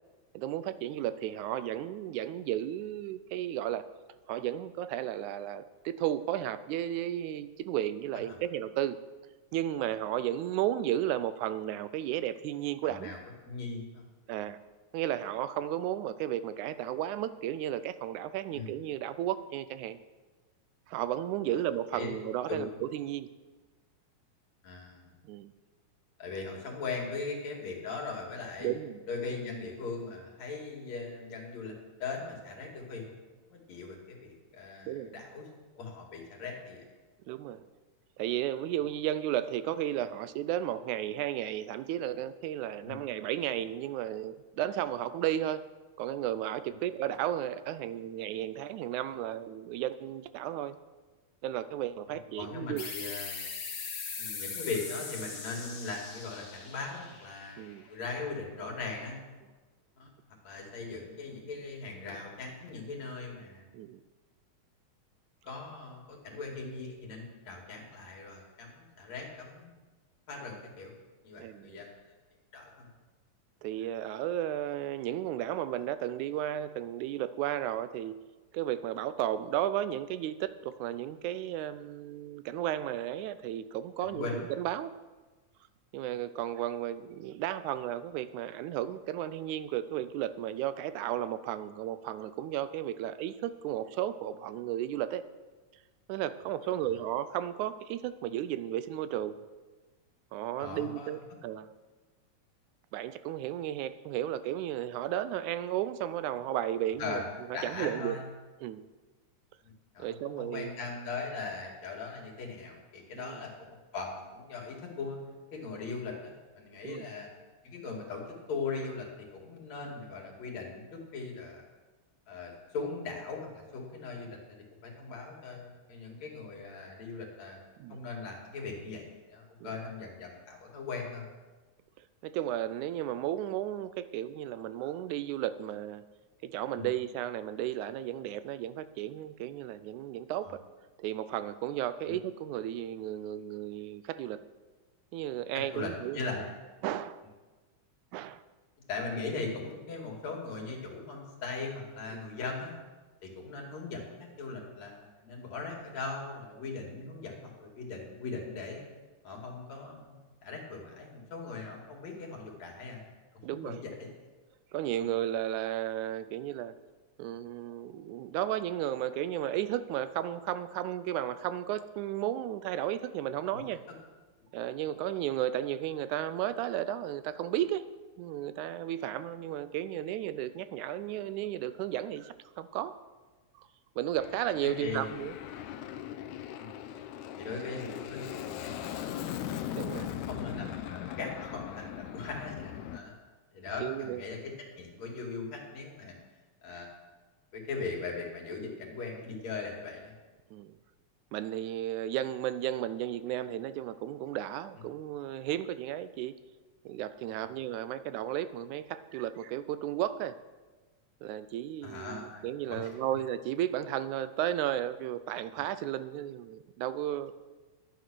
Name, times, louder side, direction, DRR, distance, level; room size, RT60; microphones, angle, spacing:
voice 1, 0.3-3.9 4.3-9.0 9.5-13.1 14.3-14.6 14.9-20.0 20.9-23.3 25.3-25.5 28.6-29.0 34.9-35.2 37.3-37.6 38.2-45.6 46.0-50.8 51.4-52.9 57.6-57.9 63.7-64.0 71.4-71.8 73.6-78.2 78.5-85.0 85.9-95.2 96.1-99.4 100.3-101.7 102.9-107.2 107.5-108.2 108.6-108.9 110.0-110.7 113.1-113.4 116.8-117.1 127.8-128.0 129.6-129.7 132.0-136.0 136.4-140.6 141.0-144.4 145.1-146.5 146.8-147.2 148.1-148.4 152.1-152.4 163.4-163.8 164.7-166.7 167.2-173.8 174.5-177.9 178.2-183.0 183.6-183.7 184.0-185.4 189.8-190.1 193.8-194.2 200.5-200.8 201.3-206.4 206.9-210.3 211.2-217.3, right 12 dB, 85° right, 13 dB, 2.0 m, -34 dB
voice 2, 12.8-13.2 13.5-14.0 18.5-18.7 21.5-21.6 21.9-22.1 22.5-22.7 24.6-25.1 26.2-28.7 29.1-31.7 32.0-33.1 33.5-35.5 35.8-36.8 42.8-43.0 52.4-53.4 54.2-59.2 60.0-60.1 60.4-63.7 65.4-69.7 70.3-70.9 71.2-71.9 72.5-72.9 84.0-84.4 96.6-96.7 100.6-101.1 107.0-107.3 107.5-108.2 109.6-115.2 115.5-117.3 117.6-119.1 119.3-121.6 122.3-127.6 127.9-131.3 136.7-136.9 140.4-140.5 142.1-142.2 145.7-146.5 148.9-152.7 153.2-158.8 159.2-163.1 163.5-164.1 165.0-165.1 184.6-185.2 186.6-186.7 187.4-189.4 189.9-193.2 193.5-196.1 196.6-196.9 197.5-200.1 207.4-207.5 211.8-212.8, left 4 dB, 65° left, 0 dB, 3.3 m, -39 dB
sound 1, 52.8-58.0, left 5 dB, 45° left, 1.3 m, -40 dB
Aircraft, 184.2-193.0, left 11 dB, 85° left, 2.0 m, -39 dB
11.5 x 9.6 x 6.1 m, 1.3 s
omnidirectional pair, 3.4 m